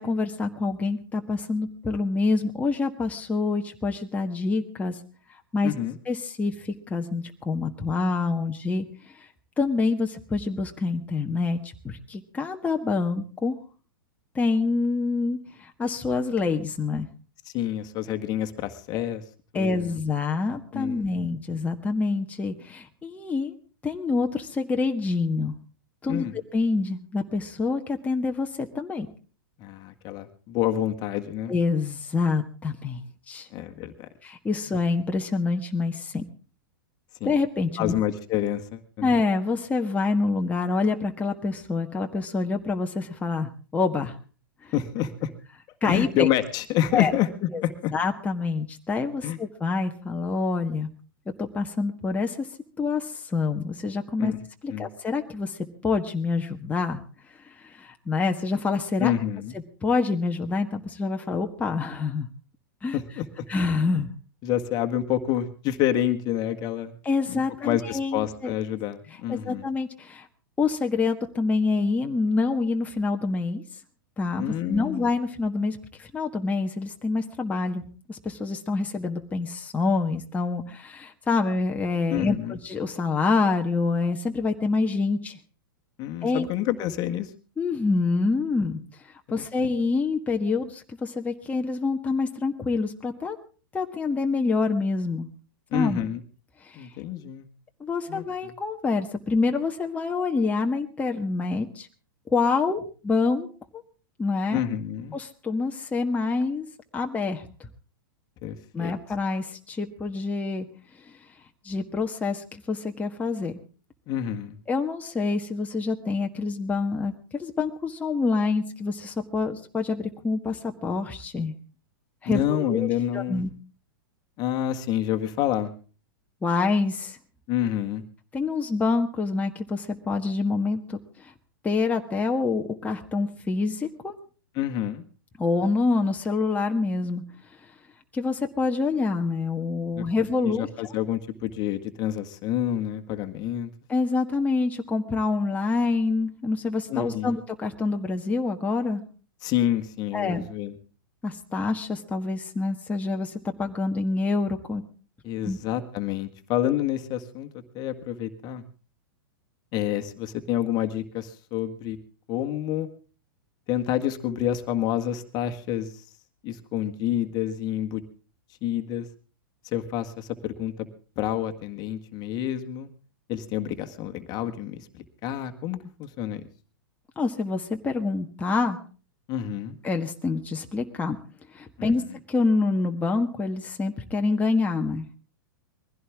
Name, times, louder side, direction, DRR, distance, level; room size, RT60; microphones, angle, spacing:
voice 1, 0.0-5.0 5.5-5.7 6.1-8.9 9.6-13.6 14.3-17.1 19.5-23.5 23.8-25.6 26.0-26.2 26.5-29.1 31.5-33.0 33.3-33.5 34.2-36.2 37.2-37.9 39.0-44.1 44.6-44.7 45.8-46.3 46.9-47.1 47.9-50.9 51.4-52.5 52.8-54.3 54.6-55.6 55.8-57.0 57.6-59.1 59.8-62.3 62.8-63.0 63.5-64.1 67.0-68.5 69.3-70.3 70.6-73.6 74.2-77.8 78.1-85.4 86.2-86.5 87.6-88.8 89.3-93.4 93.7-95.3 95.7-96.1 96.6-96.9 97.8-101.9 102.3-103.5 104.2-104.6 105.1-106.7 106.9-107.5 108.7-110.7 111.6-113.5 114.7-121.5 122.2-122.9 123.1-123.5 126.4-127.2 128.3-131.3 131.6-134.1 135.4-137.2 138.1-140.7 143.9-149.0 150.1-150.4 151.2-153.3 153.6-154.8 155.4-155.6 177.2-178.8 179.8-181.2 181.5-182.0 182.3-185.0, left 4 dB, 10° left, 2 dB, 1.5 m, -26 dB
voice 2, 5.6-6.0 17.5-19.2 19.5-20.0 20.7-21.2 26.1-26.3 29.6-31.5 33.5-34.1 37.2-37.3 37.8-39.1 44.7-45.3 45.8-47.9 49.2-49.4 54.2-54.4 54.7-54.9 59.0-59.5 62.9-63.4 64.4-66.9 67.3-69.6 74.4-75.1 82.1-82.6 86.0-87.3 89.3-89.7 95.7-96.2 96.7-97.5 98.1-98.2 104.5-105.2 108.4-109.0 114.1-114.6 122.2-123.5 124.4-125.7 127.5-128.0 134.5-135.0 140.0-143.7 146.9-147.4 149.4-150.7 155.2-157.5 157.7-158.6 159.7-162.0 162.3-162.9 163.7-166.0 166.4-168.0 168.6-169.1 169.7-170.9 171.2-172.9 173.3-176.4 179.3-179.8 181.8-181.9, left 11 dB, 35° left, 6 dB, 1.7 m, -28 dB
22.0 x 16.0 x 3.6 m, 0.38 s
hypercardioid pair, 105°, 12 cm